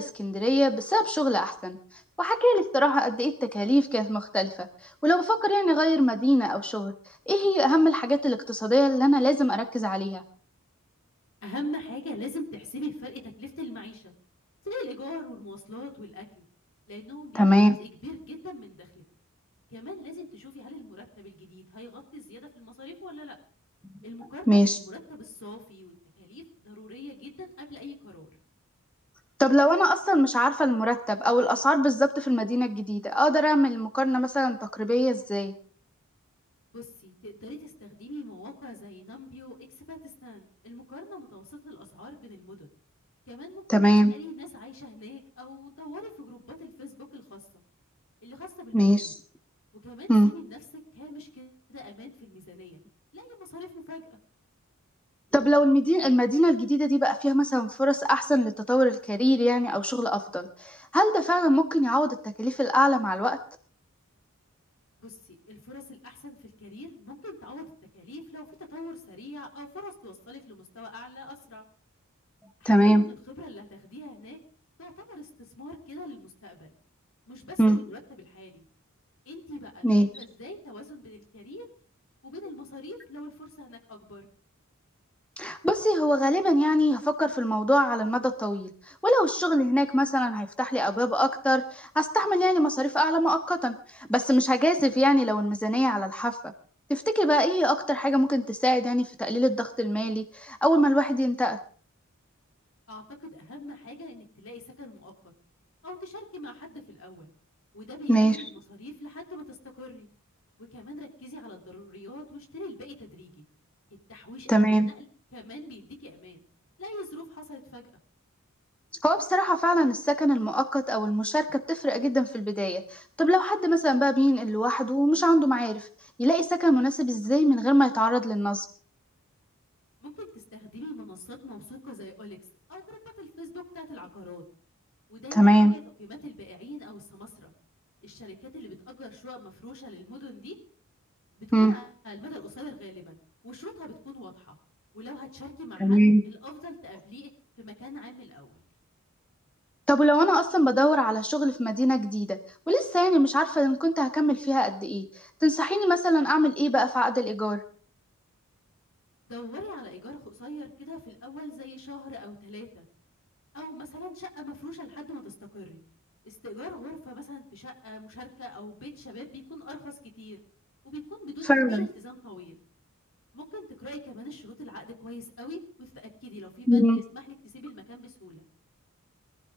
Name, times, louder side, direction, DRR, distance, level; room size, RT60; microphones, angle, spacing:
voice 1, 0.0-1.8 2.2-4.7 5.0-6.9 7.3-10.2 17.3-17.8 24.5-24.8 29.4-35.5 43.7-44.1 48.7-49.1 50.1-50.3 55.3-63.4 72.6-73.1 77.6-77.8 79.8-80.1 85.4-88.7 89.0-96.4 96.9-101.6 108.1-108.4 114.5-114.9 119.0-125.9 126.2-128.6 135.3-135.7 141.5-141.7 145.8-146.2 149.9-152.4 152.7-155.0 155.4-157.6 171.4-171.9 176.7-177.0, equal, 5° left, 7 dB, 1.3 m, -23 dB
voice 2, 11.4-14.1 14.6-16.4 16.9-18.9 19.7-23.4 24.0-28.3 36.7-39.6 39.9-42.7 43.3-43.8 44.1-47.4 48.2-49.1 49.8-50.6 50.9-52.8 53.1-54.2 65.0-71.6 72.6-74.4 74.8-76.7 77.3-78.6 79.3-81.7 82.2-84.3 102.9-105.1 105.8-107.3 107.7-110.1 110.6-113.4 114.1-116.4 116.8-117.9 130.0-132.4 132.7-134.4 135.1-137.5 138.0-140.6 141.4-143.2 143.4-144.6 144.9-147.3 147.6-148.6 159.3-162.8 163.5-165.8 166.2-170.4 170.8-172.6 173.3-177.2 177.5-178.4, left 1 dB, 65° left, 3 dB, 3.4 m, -42 dB
22.0 x 15.0 x 3.8 m, 0.43 s
head